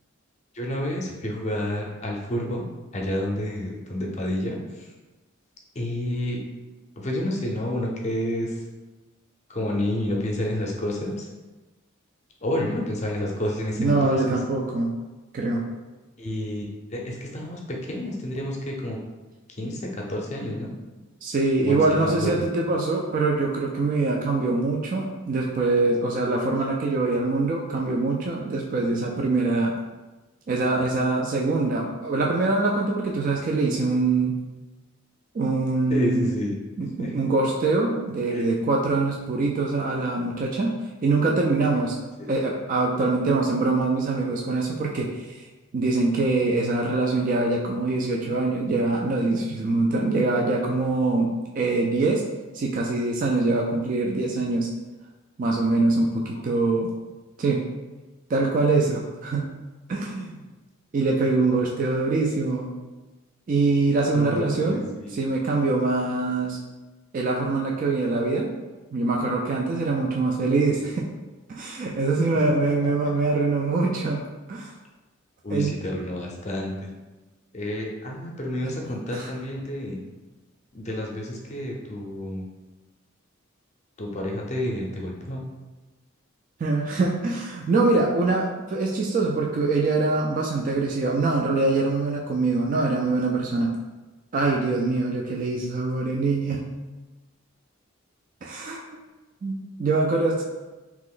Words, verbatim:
Yo una vez fui a jugar al furbo, allá donde, donde Padilla, y pues yo no sé, ¿no? Uno que es como niño y no piensa en esas cosas. O bueno, yo no pensaba en esas cosas en ese No, yo entonces. tampoco, creo. Y e- es que estábamos pequeños, tendríamos que como quince catorce años, ¿no? Sí, Once igual no no me sé si a ti acuerdo. te pasó, pero yo creo que mi vida cambió mucho después, o sea, la forma en la que yo veía el mundo cambió mucho después de esa primera, esa, esa segunda. La primera no la cuento porque tú sabes que le hice un, Sí, sí, un, sí. un gosteo de, de cuatro años puritos a, a la muchacha y nunca terminamos. Sí. Eh, actualmente me hacen bromas mis amigos con eso porque dicen que esa relación ya, ya como dieciocho años, lleva, no, dieciocho es un montón, llega ya como eh, diez, sí, casi diez años, ya va a cumplir diez años, más o menos, un poquito, sí, tal cual eso. Y le pegué un gosteo durísimo. Y la segunda No, relación pues sí. sí me cambió más en la forma en la que veía la vida. Yo me acuerdo que antes era mucho más feliz. Eso sí me, me, me, me arruinó mucho. Uy, sí, En- te arruinó bastante. Eh, ah, pero me ibas a contar también de, de las veces que tu, tu pareja te, te golpeó. No, mira, una, es chistoso porque ella era bastante agresiva. No, en realidad ella era muy buena conmigo. No, era muy buena persona. Ay, Dios mío, yo qué le hice a esa pobre niña. Yo me acuerdo.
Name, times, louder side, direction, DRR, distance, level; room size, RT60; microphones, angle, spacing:
voice 1, 0.5-2.6 2.9-4.9 5.7-6.4 7.0-8.6 9.5-11.3 12.4-14.4 16.2-19.0 19.6-20.7 21.6-22.5 35.9-36.6 36.8-37.2 38.3-38.4 42.2-42.3 64.1-65.2 72.3-72.7 75.4-76.9 77.5-80.0 80.7-82.5 84.0-85.4, left 1 dB, 35° left, 0 dB, 0.5 m, -29 dB
voice 2, 13.8-14.9 15.3-15.6 21.2-29.7 30.5-34.4 35.3-36.3 36.8-40.7 41.0-41.9 42.3-45.4 45.7-51.3 51.6-52.2 52.5-54.7 55.4-56.9 57.4-57.7 58.3-59.5 59.9-60.3 60.9-62.7 63.5-66.6 67.1-68.6 68.9-71.0 71.5-74.2 74.5-74.7 75.5-75.7 78.6-78.7 79.1-79.3 86.6-93.7 94.3-96.7 98.4-98.8 99.4-100.5, right 3 dB, 40° right, -1 dB, 0.3 m, -24 dB
2.9 x 2.5 x 3.7 m, 1.2 s
head